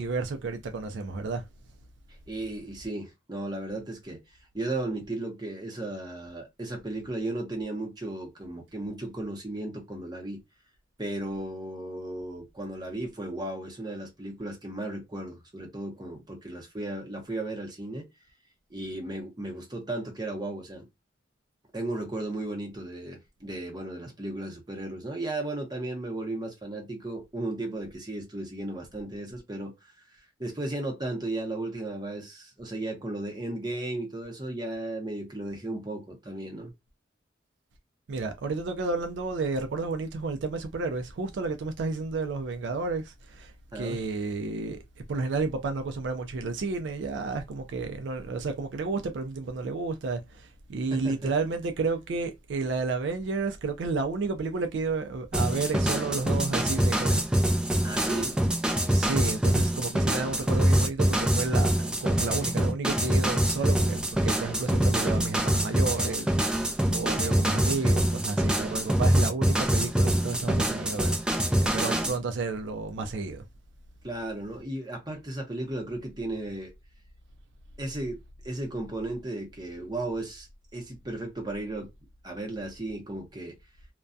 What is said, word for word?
universo que ahorita conocemos, ¿verdad? Y, y sí, no, la verdad es que yo debo admitirlo que esa, esa película yo no tenía mucho, como que mucho conocimiento cuando la vi, pero cuando la vi fue wow, es una de las películas que más recuerdo, sobre todo cuando, porque las fui a, la fui a ver al cine y me, me gustó tanto que era wow, o sea, tengo un recuerdo muy bonito de, de, bueno, de las películas de superhéroes, ¿no? Ya, bueno, también me volví más fanático, hubo un tiempo de que sí estuve siguiendo bastante esas, pero después ya no tanto, ya la última vez, o sea, ya con lo de Endgame y todo eso, ya medio que lo dejé un poco también, ¿no? Mira, ahorita te quedo hablando de recuerdos bonitos con el tema de superhéroes. Justo lo que tú me estás diciendo de los Vengadores, Ah, que por lo general mi papá no acostumbra mucho a ir al cine, ya es como que, no, o sea, como que le gusta, pero al mismo tiempo no le gusta. Y literalmente creo que eh, la de Avengers, creo que es la única película que he ido a ver solo los dos al cine. ah, sí. Sí, entonces como que sí me da un recuerdo muy bonito porque fue la, como la única, la única que he ido solo porque, porque por ejemplo siempre apoyaba a mis hermanos mayores o veo con amigos, cosas así, pero mi papá es la única película que todos estamos teniendo que ver. Espero pronto hacerlo más seguido. Claro, ¿no? Y aparte esa película creo que tiene ese, ese componente de que, wow, es, es perfecto para ir a, a verla así, como que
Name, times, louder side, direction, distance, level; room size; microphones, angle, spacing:
voice 1, 0.0-1.4 38.1-44.8 45.1-57.2 58.9-73.4, right 3 dB, 70° right, 0.4 m, -31 dB
voice 2, 2.3-4.2 4.5-10.4 11.0-18.1 18.7-20.9 21.7-29.7 30.4-36.7 43.7-44.0 50.9-51.3 57.8-58.3 74.0-76.7 77.8-78.2 78.4-80.5 80.7-81.9 82.2-83.5, right 2 dB, 25° right, 0.8 m, -35 dB
sound 1, 55.3-72.2, right 1 dB, 5° right, 0.4 m, -25 dB
2.3 x 2.1 x 2.5 m
head